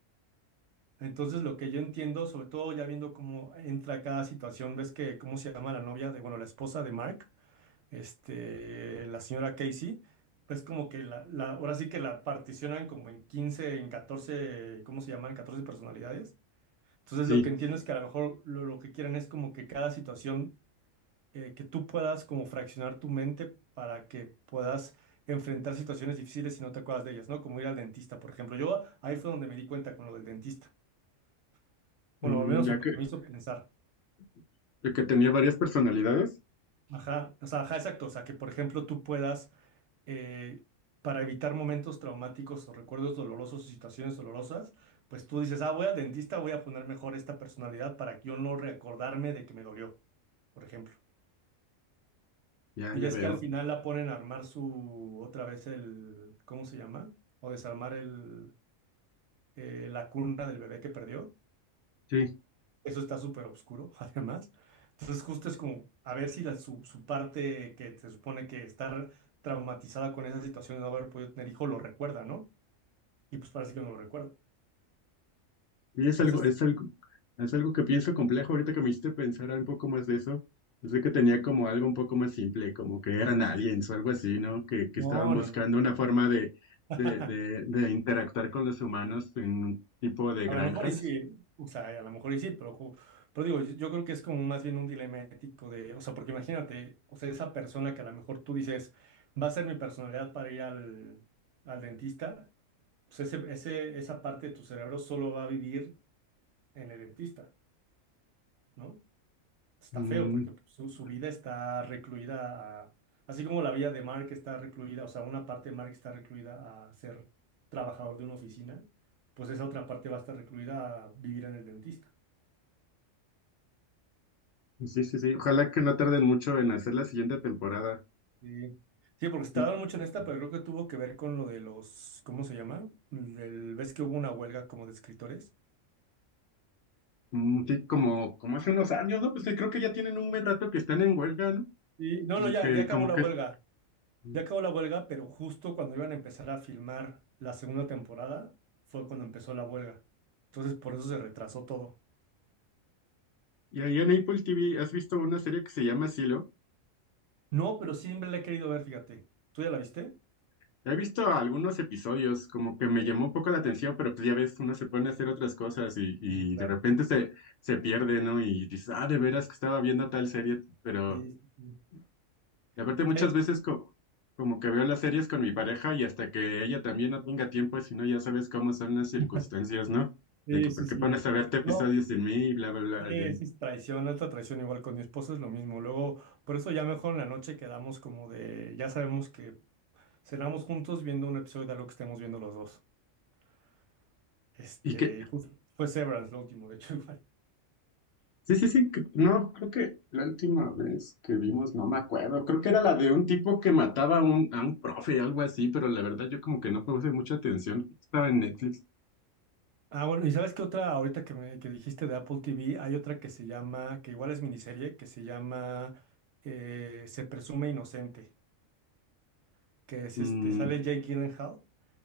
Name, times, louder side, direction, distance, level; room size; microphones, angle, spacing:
voice 1, 1.0-7.2 7.6-10.0 10.5-16.3 17.1-20.5 21.3-24.9 25.3-30.6 32.2-33.7 36.9-39.5 40.1-40.6 41.0-49.9 50.6-50.9 52.9-57.1 57.4-58.5 59.6-61.3 62.8-69.2 69.4-72.4 73.3-74.3 76.2-76.4 85.0-85.7 86.9-87.3 90.5-101.2 101.7-102.5 103.1-105.9 106.8-107.5 108.8-109.0 109.9-110.4 110.8-112.9 113.3-117.2 117.7-118.9 119.4-122.0 128.4-128.7 129.2-135.5 142.0-143.5 144.3-148.5 148.9-150.0 150.5-151.9 157.5-159.2 159.5-160.1 163.0-163.1 166.3-166.7 171.1-171.7 173.1-173.3 176.9-177.0 179.2-179.4 180.5-181.2 181.6-181.9 183.0-189.6 190.0-192.8 194.6-195.4 195.8-197.2 209.9-216.0 216.4-218.3 219.9-221.6, right 6 dB, 65° right, 0.8 m, -36 dB
voice 2, 32.2-33.0 34.8-36.3 52.8-53.4 62.1-62.3 75.9-76.9 77.4-80.4 80.8-86.5 87.0-89.8 90.0-90.9 109.9-110.5 124.8-128.0 129.6-129.7 137.3-141.7 142.4-143.3 144.2-144.4 153.7-156.4 160.9-171.2 171.9-172.0 172.8-173.8 174.4-180.1 180.5-180.6 181.0-183.4 194.8-195.2 198.5-207.8 208.1-208.8 220.2-220.7, left 4 dB, 65° left, 0.7 m, -29 dB
3.0 x 2.3 x 2.3 m
omnidirectional pair, 1.4 m